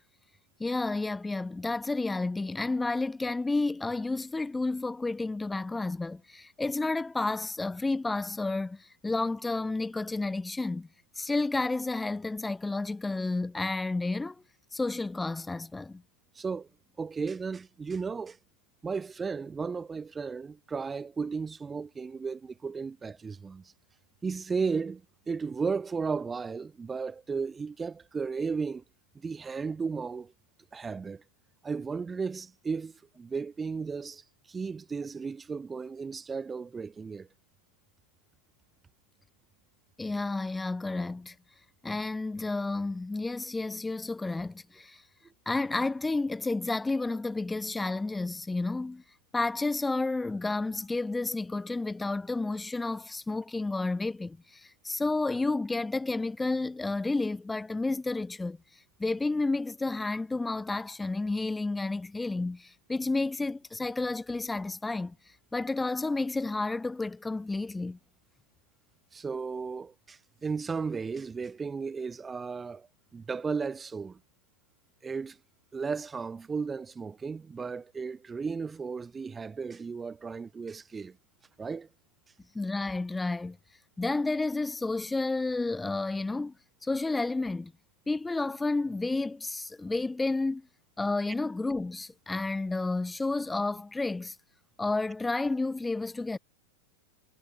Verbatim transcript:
Yeah, yep, yep. That's a reality. And while it can be a useful tool for quitting tobacco as well, it's not a pass, a free pass or long-term nicotine addiction. Still carries a health and psychological and you know social cost as well. So, okay, then you know, my friend, one of my friend, tried quitting smoking with nicotine patches once. He said it worked for a while, but uh, he kept craving the hand-to-mouth habit. I wonder if if vaping just keeps this ritual going instead of breaking it. Yeah, yeah, correct. And um, yes, yes, you're so correct. And I think it's exactly one of the biggest challenges, you know. Patches or gums give this nicotine without the motion of smoking or vaping. So you get the chemical uh, relief but miss the ritual. Vaping mimics the hand to mouth action, inhaling and exhaling, which makes it psychologically satisfying, but it also makes it harder to quit completely. So, in some ways, vaping is a double-edged sword. It's less harmful than smoking, but it reinforces the habit you are trying to escape, right? Right, right. Then there is this social, uh, you know, social element. People often vapes, vape in, uh, you know, groups and uh, shows off tricks or try new flavors together.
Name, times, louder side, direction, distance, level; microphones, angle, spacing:
voice 1, 0.6-10.9 11.2-14.4 14.7-16.0 40.0-41.3 41.8-45.0 45.5-49.0 49.3-58.6 59.0-65.1 65.5-68.0 82.5-83.6 84.0-86.5 86.8-87.7 88.1-90.6 91.0-94.4 94.8-96.4, left 3 dB, 10° left, 0.4 m, -31 dB
voice 2, 16.3-16.7 17.0-18.4 18.8-23.6 24.2-28.8 29.1-30.3 30.7-31.2 31.6-34.2 34.5-37.3 69.1-72.9 73.1-74.2 75.0-75.4 75.7-81.2 81.6-81.9, right 5 dB, 15° right, 1.3 m, -34 dB
figure-of-eight pair, 90°, 0 cm